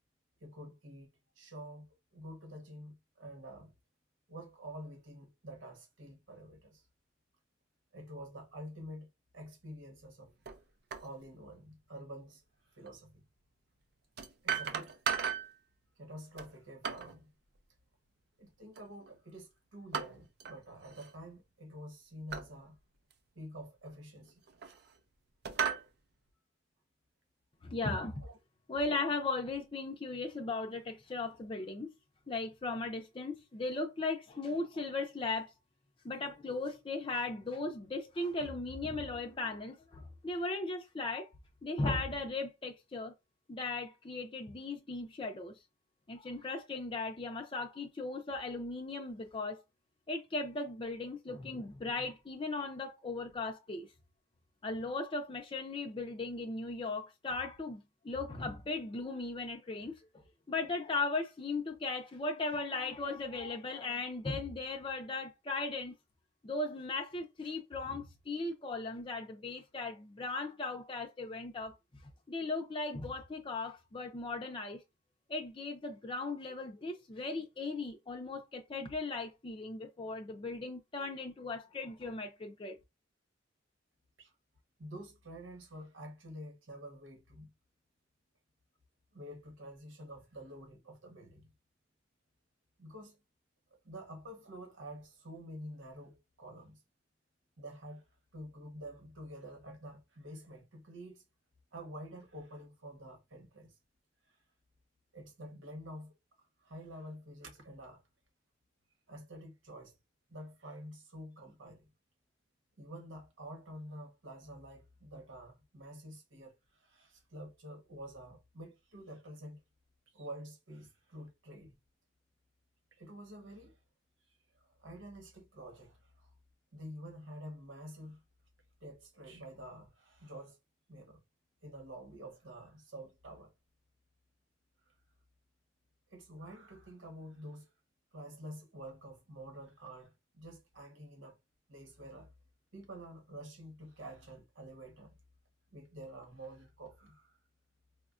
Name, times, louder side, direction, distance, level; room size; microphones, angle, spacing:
voice 1, 0.4-1.1 1.4-3.7 4.3-6.8 7.9-9.1 9.3-10.3 11.0-13.2 14.4-15.0 16.0-17.3 18.4-22.8 23.3-24.4 28.2-28.4 84.2-84.3 84.8-87.5 89.1-91.5 92.8-93.2 93.7-96.8 97.6-98.0 98.3-101.2 101.7-103.7 104.3-104.4 105.1-106.1 106.6-108.0 109.1-109.9 110.3-111.9 112.8-119.6 120.1-121.7 122.9-123.7 124.5-126.3 126.7-128.2 128.8-130.6 130.9-131.2 131.6-133.5 136.1-137.7 138.1-141.4 141.7-142.3 142.7-145.1 145.7-147.4, right 1 dB, 85° right, 1.2 m, -48 dB
sound 1, 10.5-10.6 10.9-11.1 12.9-13.0 14.2-15.5 16.4-17.2 18.8-19.1 19.9-20.6 20.8-21.1 22.3-22.5 23.1-23.2 24.2-25.0 25.4-25.9, right 7 dB, 60° right, 0.5 m, -36 dB
voice 2, 27.6-28.2 28.7-31.9 32.3-35.5 36.0-41.3 41.6-43.1 43.5-45.5 46.1-49.6 50.1-53.9 54.6-59.9 60.5-65.9 66.4-71.7 72.3-74.8 75.3-82.7, left 3 dB, 25° left, 0.5 m, -37 dB
4.9 x 2.2 x 2.4 m
head